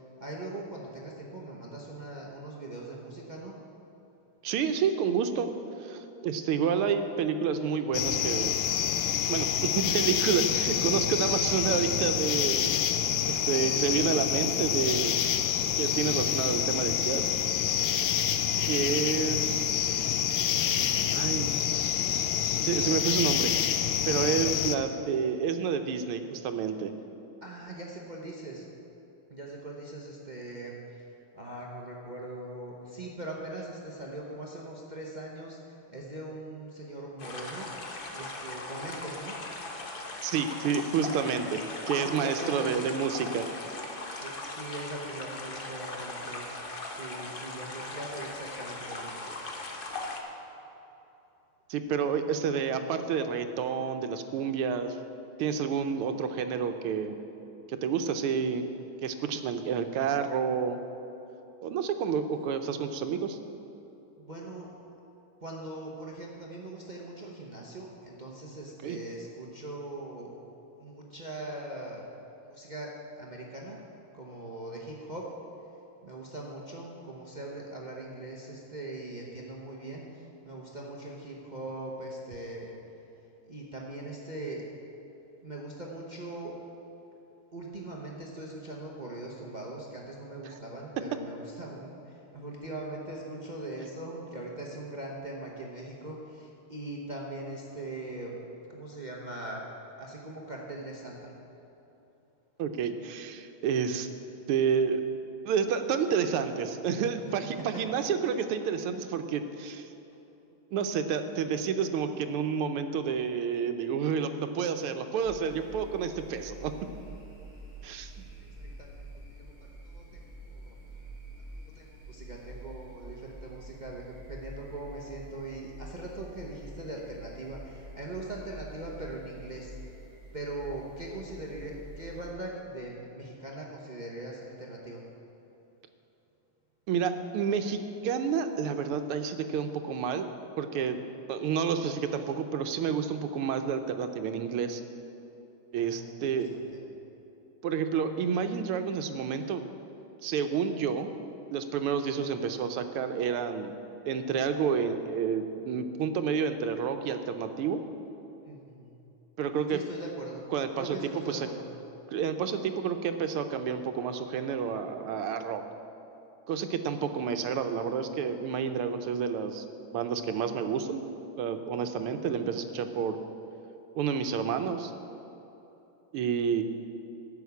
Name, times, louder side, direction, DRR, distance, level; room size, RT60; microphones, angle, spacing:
voice 1, 0.2-3.5 27.4-28.7 29.3-31.0 31.3-37.7 38.1-39.4 42.0-43.0 44.2-49.3 64.2-64.7 65.4-70.3 70.8-72.0 72.4-73.8 74.1-75.2 76.0-82.8 83.5-84.6 85.4-86.5 87.5-98.4 98.7-99.6 100.0-101.3 118.3-119.5 119.8-120.7 121.5-129.8 130.3-135.0 145.8-146.8 158.4-158.9 159.7-160.4 160.7-161.7, right 2 dB, 50° right, -3 dB, 0.5 m, -41 dB
voice 2, 4.4-5.5 5.8-8.6 9.3-12.7 13.3-15.1 15.8-17.3 18.6-19.8 21.1-21.6 22.6-26.9 40.2-41.6 41.9-43.5 51.7-55.0 55.4-57.2 57.7-58.7 59.0-60.8 61.6-63.4 68.8-69.0 102.6-104.1 104.5-105.0 105.5-109.9 110.7-116.7 117.8-118.1 136.9-140.3 140.6-141.0 141.3-144.8 145.7-146.5 147.6-149.6 150.2-151.1 151.5-153.7 154.1-157.8 159.4-159.8 160.5-161.5 162.1-165.6 166.5-169.6 169.9-171.1 171.4-173.2 174.0-174.9 176.1-176.6, right 7 dB, 90° right, 8 dB, 1.6 m, -29 dB
sound 1, 7.9-24.8, left 10 dB, 85° left, 1.6 m, -27 dB
sound 2, 37.2-50.2, left 2 dB, 40° left, 0.8 m, -39 dB
sound 3, 115.2-132.3, right 2 dB, 30° right, 3.2 m, -47 dB
10.5 x 6.3 x 8.2 m, 3.0 s
omnidirectional pair, 2.4 m